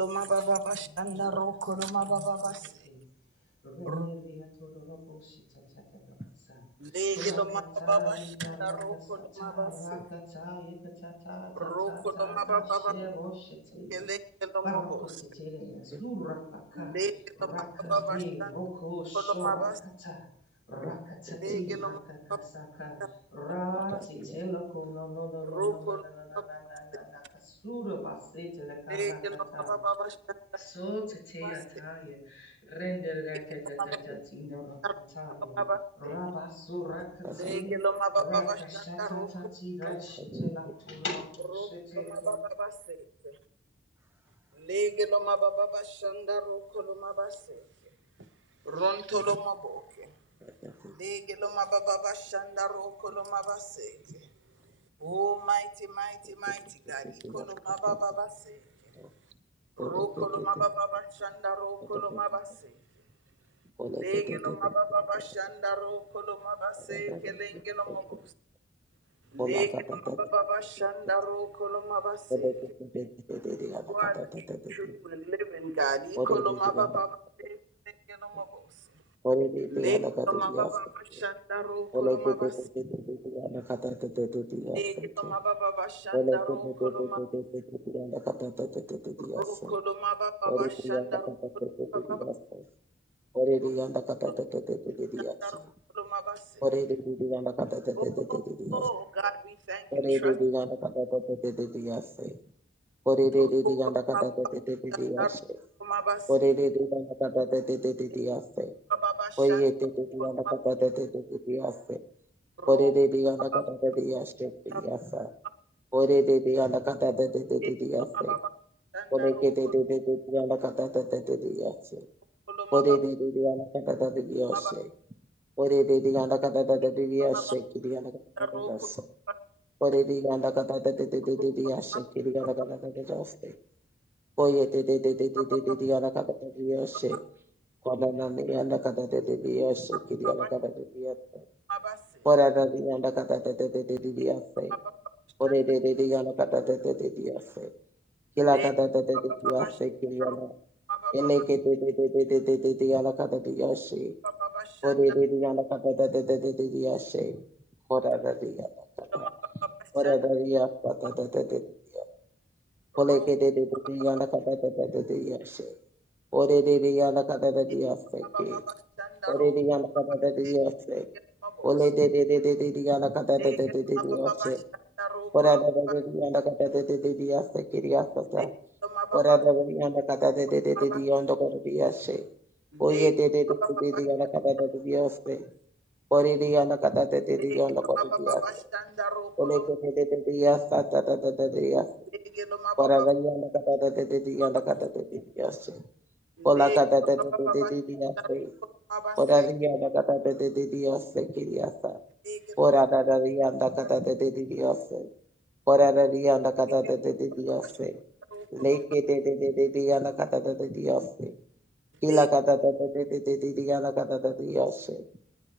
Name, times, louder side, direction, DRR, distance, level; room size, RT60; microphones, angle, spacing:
voice 1, 0.0-2.7 3.9-4.1 6.8-7.6 7.9-10.0 11.6-11.9 12.2-12.9 13.9-15.1 16.8-17.1 17.9-18.5 19.1-19.7 21.4-22.0 23.9-24.0 25.5-26.0 28.9-29.4 29.7-30.2 31.4-31.5 34.8-34.9 35.6-35.8 36.0-36.2 37.4-38.6 39.0-39.3 39.8-39.9 41.5-41.7 42.0-43.0 43.2-43.3 44.6-47.6 48.7-50.1 51.0-54.2 55.0-56.6 56.9-57.0 57.3-58.6 59.8-62.7 63.9-68.2 69.3-70.0 70.3-72.5 73.9-74.1 74.7-77.1 77.4-77.6 78.1-78.6 79.7-80.0 80.3-82.5 84.7-87.2 89.4-91.2 91.9-92.2 95.4-95.6 95.9-96.4 98.0-98.4 98.7-99.9 100.1-100.3 103.4-103.5 104.1-104.2 105.2-105.3 105.8-106.2 108.9-109.6 110.2-110.5 112.6-112.9 113.5-113.6 114.7-114.8 117.6-117.7 118.1-118.4 118.9-119.7 122.5-123.0 124.5-124.7 127.3-127.4 128.4-128.7 137.1-137.2 140.2-140.5 141.7-142.0 148.4-148.7 149.6-149.7 150.2-150.3 150.9-151.3 154.2-154.9 159.1-159.3 160.0-160.1 163.0-163.3 168.3-168.6 169.0-169.5 171.4-171.7 173.4-173.6 174.0-174.5 175.0-175.6 178.4-178.5 178.8-179.4 180.8-181.0 182.7-183.1 187.5-187.6 188.0-189.6 192.3-193.1 196.4-196.8 197.5-197.7 198.9-199.5 202.3-202.8 208.3-208.5 212.1-212.3, right 4 dB, 80° right, 12 dB, 0.9 m, -31 dB
voice 2, 3.6-5.4 5.7-5.8 6.5-10.7 11.0-14.0 14.6-17.0 17.3-19.7 20.0-20.3 20.7-23.0 23.3-29.7 30.5-34.8 35.1-35.5 36.0-37.8 38.1-42.3, left 1 dB, 80° left, 1 dB, 7.9 m, -40 dB
voice 3, 50.6-50.9 57.0-57.4 59.0-59.1 59.8-60.4 62.1-62.2 63.8-64.6 66.9-67.6 67.9-68.0 69.4-70.2 72.3-73.8 74.2-74.9 76.2-76.9 79.2-80.7 81.9-85.3 86.1-89.7 90.5-91.3 91.6-92.3 93.3-95.6 96.6-98.8 99.9-102.3 103.1-105.3 106.3-108.7 109.4-112.0 112.7-115.3 115.9-118.3 119.1-122.1 122.7-124.9 125.6-128.1 128.5-129.1 129.8-133.5 134.4-137.2 137.8-141.4 142.2-144.7 145.4-147.7 148.4-150.5 151.1-154.1 154.8-157.4 157.9-158.7 159.0-159.3 159.9-161.6 161.9-162.0 163.0-165.7 166.3-168.6 169.3-171.1 171.6-174.6 175.3-178.5 179.1-182.3 182.8-185.4 186.1-188.4 189.4-191.9 192.8-195.8 196.4-198.5 199.2-202.0 202.6-205.1 205.7-208.0 208.5-211.3 212.0-215.0, right 1 dB, 10° right, 10 dB, 0.6 m, -27 dB
28.0 x 10.5 x 3.3 m, 0.62 s
head